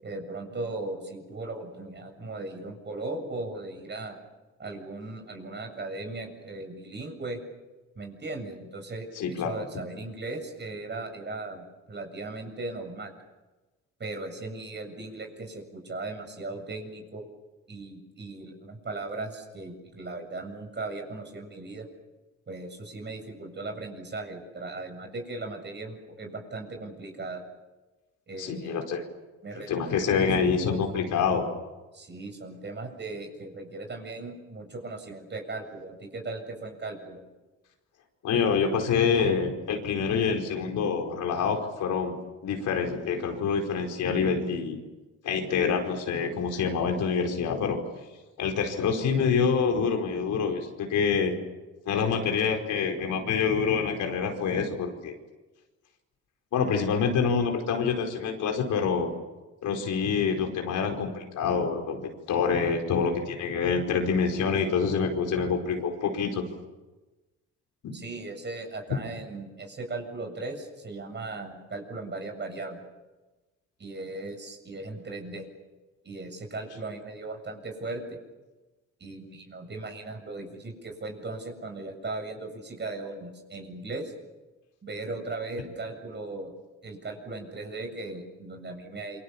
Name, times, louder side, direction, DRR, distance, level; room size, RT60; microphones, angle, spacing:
voice 1, 0.0-4.2 4.6-7.4 8.0-13.1 14.0-17.3 17.7-21.9 22.5-27.4 28.3-28.8 29.4-30.8 31.9-37.2 67.9-72.8 73.8-75.5 76.0-78.2 79.0-84.1 84.8-86.5 86.8-89.2, right 2 dB, 35° right, 5 dB, 7.3 m, -38 dB
voice 2, 9.2-9.5 28.4-29.0 29.7-31.4 38.2-42.2 42.4-44.8 45.2-47.8 48.4-51.3 51.9-55.1 56.5-59.1 59.6-66.4, left 6 dB, 80° left, 3 dB, 4.8 m, -26 dB
27.5 x 25.0 x 7.2 m, 1.1 s
cardioid pair, 90°, 30 cm